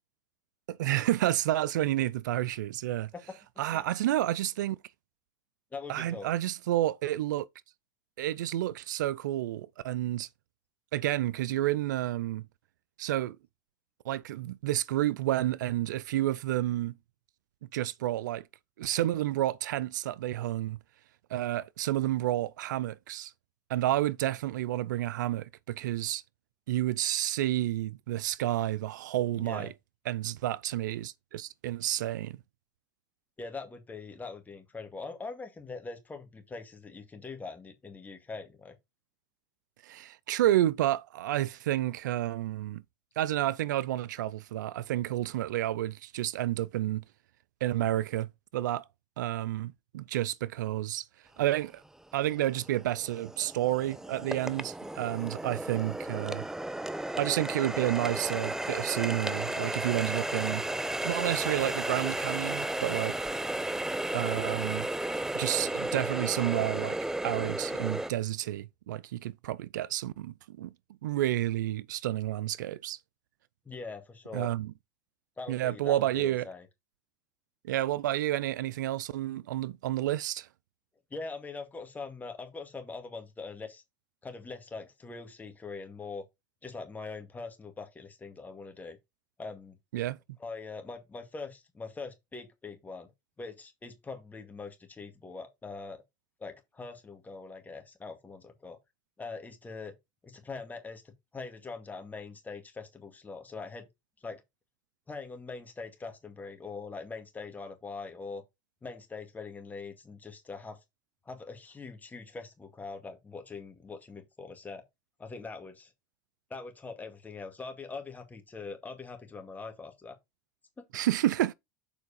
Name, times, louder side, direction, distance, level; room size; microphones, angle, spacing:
voice 1, 0.7-3.1 3.6-4.8 5.9-7.5 8.2-10.3 10.9-12.4 13.0-13.4 14.1-16.9 17.7-18.4 18.8-20.8 21.3-23.3 23.7-26.2 26.7-29.7 30.1-32.4 39.8-42.8 43.2-47.0 47.6-48.8 49.2-51.0 51.4-51.8 52.1-56.4 57.2-60.7 61.0-63.2 64.1-64.9 65.3-67.0 67.2-70.7 71.0-73.0 74.3-74.7 75.5-76.5 77.6-80.5 89.9-90.2 120.9-121.5, right 14 dB, 85° right, 0.4 m, -30 dB
voice 2, 5.7-6.3 29.3-29.7 33.4-38.8 73.7-74.5 75.4-76.7 81.1-83.8 84.2-86.2 86.6-89.0 89.4-89.8 90.4-93.1 93.4-96.0 96.4-98.8 99.2-99.9 100.2-103.9 104.2-104.4 105.1-108.4 108.8-110.8 111.3-114.8 115.2-115.9 116.5-120.2 120.8-120.9, left 4 dB, 15° left, 2.2 m, -42 dB
Water tap faucet, 51.6-51.7 52.3-68.1, right 1 dB, 5° right, 0.5 m, -34 dB
7.1 x 4.6 x 4.2 m
hypercardioid pair, 95°, 10 cm